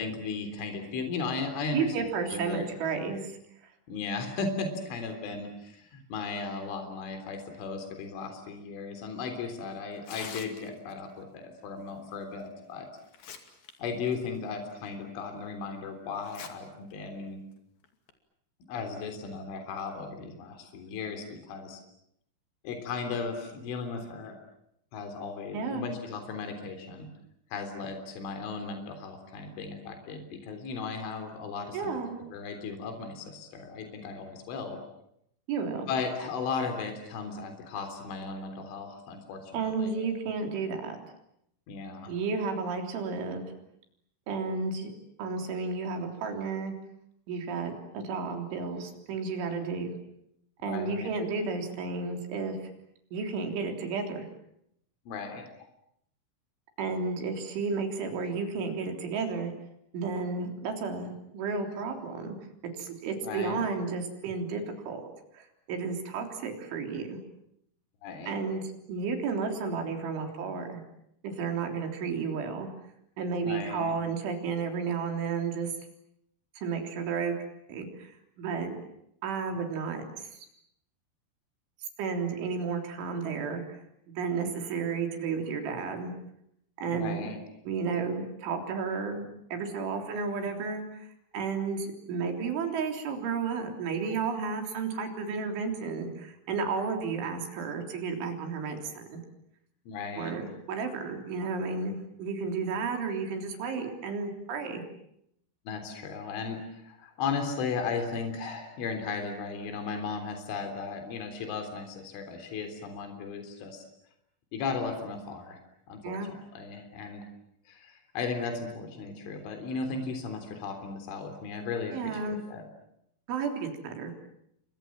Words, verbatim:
think the kind of feel you know, I I You give understand her so completely. much grace. Yeah, it's kind of been my, uh, lot in life, I suppose, for these last few years, and like you said, I I did get fed up with it for a mo for a bit, but I do think that I've kind of gotten the reminder why I've been as distant as I have over these last few years because it kind of dealing with her has always Yeah. when she's off her medication, has led to my own mental health kind of being affected because, you know, I have a lot of sympathy Yeah. for her, I do love my sister, I think I always will, You will. but a lot of it comes at the cost of my own mental health, And unfortunately. you can't do that. Yeah. You have a life to live, and I'm assuming you have a partner, you've got a job, bills, things you gotta do, and you Right. can't do those things if you can't get it together. Right. And if she makes it where you can't get it together, then that's a real problem. It's it's Right. beyond just being difficult. It is toxic for you. Right. And you can love somebody from afar if they're not going to treat you well and maybe Right. call and check in every now and then just to make sure they're okay. But I would not spend any more time there than necessary to be with your dad. And, Right. you know, talk to her every so often or whatever. And maybe one day she'll grow up. Maybe y'all have some type of intervention and all of you ask her to get back on her medicine Right. or whatever. You know, I mean, you can do that or you can just wait and pray. That's true, and honestly, I think you're entirely right, you know, my mom has said that, you know, she loves my sister, but she is someone who is just you gotta love from afar, Yeah. unfortunately, and I think that's unfortunately true, but, you know, thank you so much for talking this out with me, I've really Yeah. appreciated it. I hope it gets better.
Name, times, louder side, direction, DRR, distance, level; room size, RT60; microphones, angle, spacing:
voice 1, 0.0-2.6 3.9-12.9 13.8-17.4 18.7-21.8 22.6-24.4 24.9-27.1 27.5-31.9 32.3-34.8 35.9-40.0 41.7-42.1 50.6-51.1 55.1-55.5 63.2-63.6 68.0-68.3 73.4-74.0 86.9-87.4 99.9-100.3 105.7-113.9 114.5-115.6 115.9-117.3 117.7-122.6, left 4 dB, 70° left, 6 dB, 5.9 m, -36 dB
voice 2, 1.7-3.4 25.5-25.8 31.7-32.2 35.5-35.9 39.5-41.0 42.1-43.4 44.3-44.9 45.2-46.7 47.3-49.9 50.6-52.6 53.1-54.3 56.8-59.5 59.9-62.4 62.8-65.0 65.3-67.2 68.3-68.6 68.9-70.8 71.2-72.7 73.2-75.7 76.6-77.4 77.7-78.8 79.2-80.5 82.0-83.8 84.2-86.1 86.8-87.3 87.7-99.2 100.2-104.8 116.0-116.3 121.9-122.4 123.3-124.1, right 5 dB, 70° right, 4 dB, 5.9 m, -32 dB
Tearing, 9.9-10.9 12.4-12.5 13.0-13.7 14.1-14.2 14.9-15.0 16.2-16.5 16.9-17.0 17.8-18.1, left 7 dB, 50° left, 3.9 m, -43 dB
30.0 x 26.0 x 7.5 m, 0.75 s
omnidirectional pair, 5.8 m